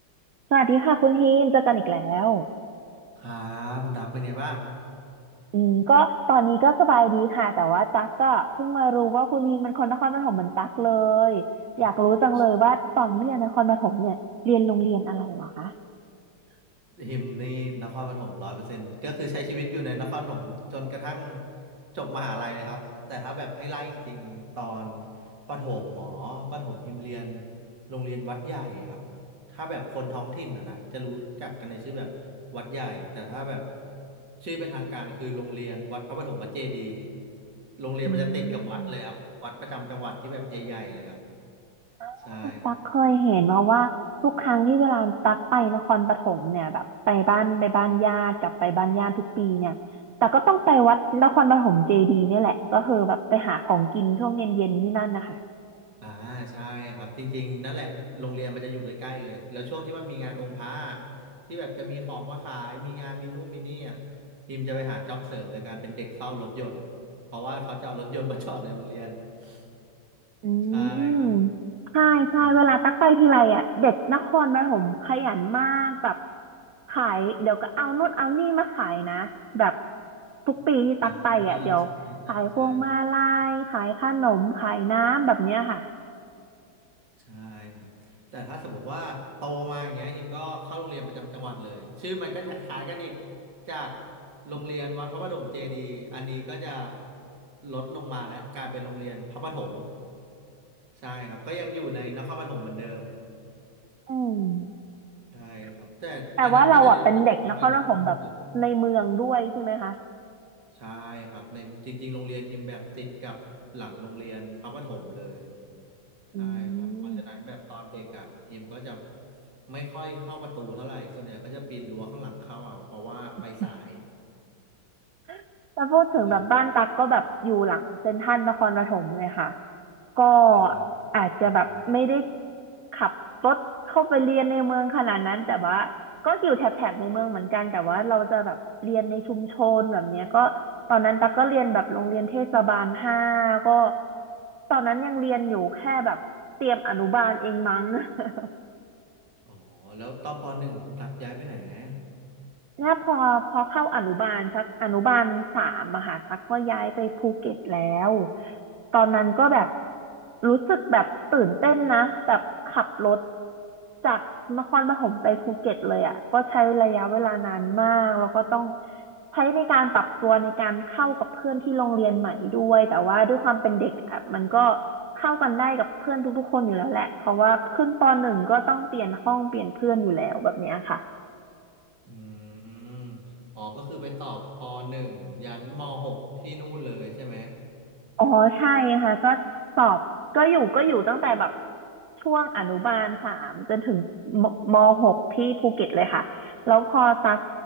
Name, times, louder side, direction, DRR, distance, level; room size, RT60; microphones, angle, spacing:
voice 1, 0.5-2.4 5.5-11.4 11.8-14.2 14.4-15.7 38.1-38.9 42.0-42.2 42.6-43.9 44.2-49.8 50.2-55.4 70.4-71.5 71.9-76.2 76.9-79.8 80.5-81.9 82.3-85.9 104.1-104.7 106.4-108.1 108.5-110.0 116.3-117.2 125.3-125.4 125.8-129.5 130.2-130.8 131.1-132.2 132.9-133.1 133.4-133.6 133.9-135.9 136.2-138.6 138.8-140.6 140.9-143.9 144.7-146.2 146.6-148.5 152.8-158.5 158.9-159.7 160.4-163.2 164.0-168.7 169.3-174.8 175.2-181.0 188.2-189.4 189.8-190.0 190.3-191.5 192.2-197.4, right 7 dB, 80° right, 10 dB, 0.8 m, -22 dB
voice 2, 3.2-4.7 11.8-11.9 17.0-21.4 21.9-22.8 23.1-25.0 25.5-27.5 27.9-29.0 29.5-32.1 32.5-33.6 34.4-37.1 37.8-39.2 39.4-41.2 42.2-42.7 56.0-61.0 61.5-64.0 64.5-66.9 67.3-69.6 70.7-71.3 72.4-72.5 81.0-81.8 82.0-82.9 87.3-87.9 88.3-93.2 93.7-94.0 94.4-97.0 97.6-99.9 101.0-103.1 105.3-107.1 107.4-108.1 110.7-113.4 113.7-115.5 116.4-119.1 119.7-124.0 126.2-126.4 131.4-131.8 149.5-152.0 182.0-183.2 183.5-187.5, equal, 50° right, 1 dB, 2.9 m, -35 dB
25.0 x 13.5 x 8.8 m, 2.5 s
omnidirectional pair, 2.4 m